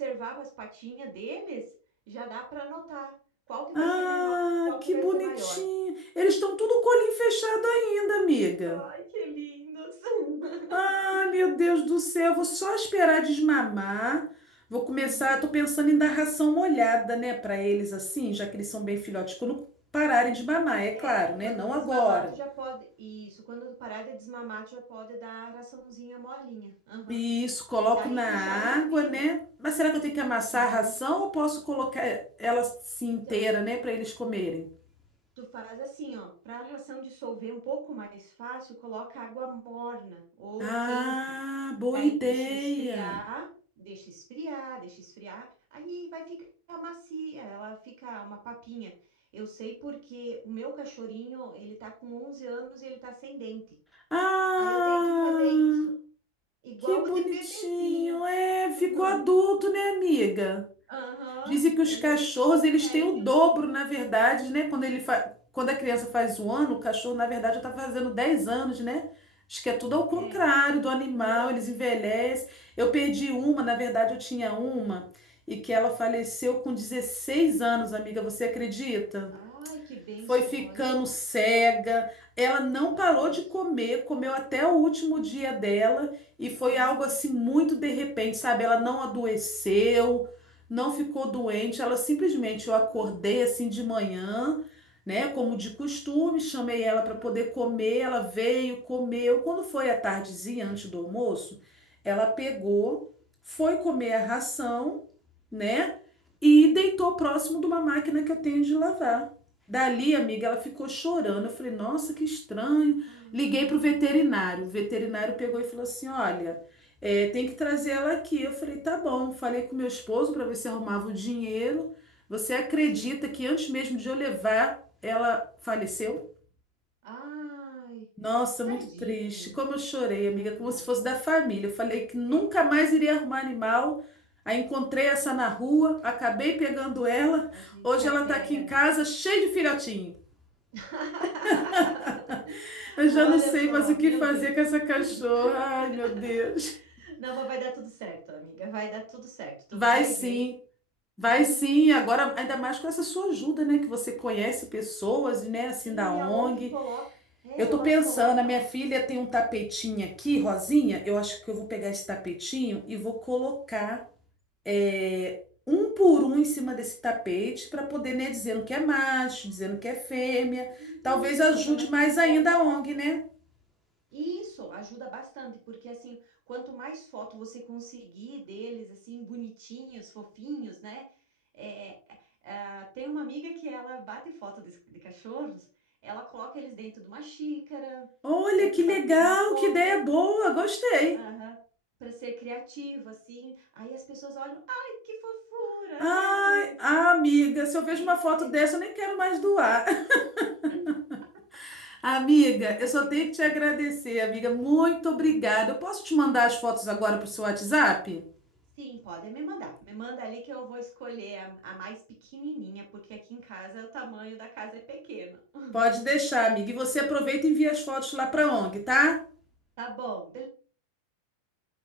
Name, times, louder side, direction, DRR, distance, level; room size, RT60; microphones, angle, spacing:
voice 1, 0.0-1.6 2.1-3.1 3.5-4.4 4.7-5.6 8.7-10.8 11.1-11.2 15.0-15.4 20.9-21.1 21.4-27.2 28.0-29.2 30.5-30.9 33.1-33.4 35.4-41.3 41.9-43.5 43.8-48.9 49.3-53.6 54.6-55.8 56.6-58.2 58.8-59.2 60.9-63.3 70.1-70.4 71.1-71.6 79.3-81.1 82.9-83.4 86.7-87.3 92.7-93.1 97.0-97.4 113.1-113.8 122.9-123.1 127.0-128.1 128.6-129.6 130.3-130.9 132.3-132.4 137.5-138.8 140.7-144.5 144.9-145.5 145.8-146.2 146.6-150.4 151.2-151.6 155.8-157.1 157.4-158.7 170.8-171.6 171.9-172.8 174.1-176.2 176.5-181.0 181.5-182.1 182.4-185.6 186.0-188.1 188.6-189.9 191.1-191.6 192.0-196.7 197.9-198.5 200.7-200.9 202.6-203.5 208.8-216.0 219.8-220.5, right 4 dB, 50° right, 2 dB, 3.1 m, -38 dB
voice 2, 3.7-8.8 10.7-14.2 14.7-19.6 19.9-22.3 27.1-32.7 33.0-34.7 40.6-43.1 54.1-55.9 56.9-57.4 57.6-60.6 61.5-65.3 65.5-69.0 69.5-75.0 75.5-79.3 80.3-86.1 86.4-90.3 90.7-94.6 95.1-101.5 102.0-103.0 103.5-105.0 105.5-105.9 106.4-109.3 109.7-116.6 117.0-121.9 122.3-124.8 125.0-126.2 128.2-134.0 134.5-140.1 141.4-146.7 149.7-150.5 151.2-156.7 157.6-164.0 164.6-165.3 165.7-173.2 188.2-191.2 196.0-201.2 201.5-208.2 215.7-219.2, equal, 5° left, 1 dB, 1.4 m, -26 dB
9.1 x 6.0 x 2.5 m, 0.39 s
figure-of-eight pair, 90°, 0 cm